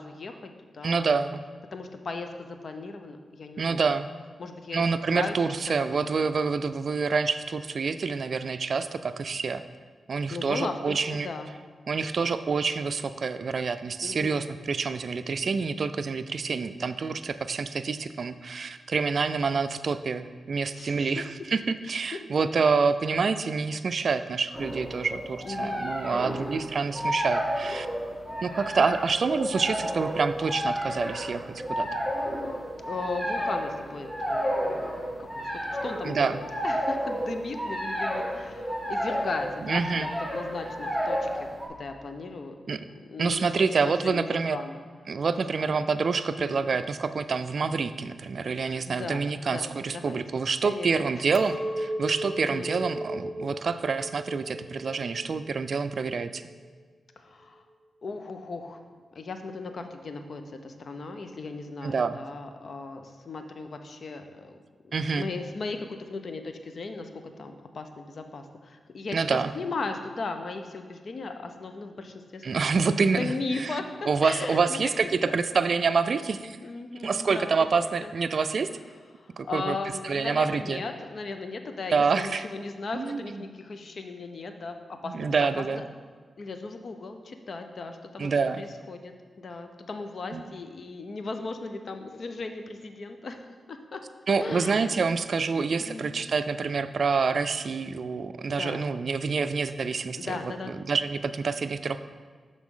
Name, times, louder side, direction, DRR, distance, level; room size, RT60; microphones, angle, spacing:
voice 1, 0.0-1.1 1.7-3.8 4.4-4.8 5.1-5.4 5.7-6.2 10.3-11.5 14.0-14.5 20.7-21.2 22.1-22.2 25.4-26.5 27.0-27.2 28.8-28.9 32.8-35.5 35.8-42.6 42.9-44.8 45.3-45.7 46.3-46.6 48.8-49.2 49.5-50.2 50.6-51.0 52.4-52.8 57.2-57.6 58.0-58.8 59.1-64.6 64.8-67.1 67.4-72.4 73.0-74.9 76.6-77.7 78.0-78.1 79.1-85.3 85.6-85.8 86.4-88.3 88.6-94.0 94.4-95.0 95.6-96.2 98.5-98.9 100.2-100.8, left 3 dB, 65° left, 7 dB, 0.6 m, -37 dB
voice 2, 0.8-1.4 3.6-4.1 4.7-9.6 10.1-11.3 11.9-27.9 28.4-31.9 36.0-36.4 39.6-40.1 42.7-42.8 43.2-44.6 45.1-56.4 61.8-62.2 64.9-65.3 69.1-69.5 72.4-73.8 74.1-76.6 77.0-78.7 79.4-79.8 80.0-80.8 81.9-82.5 82.9-83.4 85.0-85.8 88.2-88.6 90.3-90.4 94.3-100.5 100.9-102.0, right 5 dB, 65° right, 12 dB, 0.3 m, -27 dB
sound 1, 24.5-41.7, equal, 20° left, 2.0 m, -31 dB
Chink clink, 51.3-56.7, equal, 10° right, 0.6 m, -36 dB
11.0 x 4.0 x 3.8 m, 1.5 s
cardioid pair, 50°, 0 cm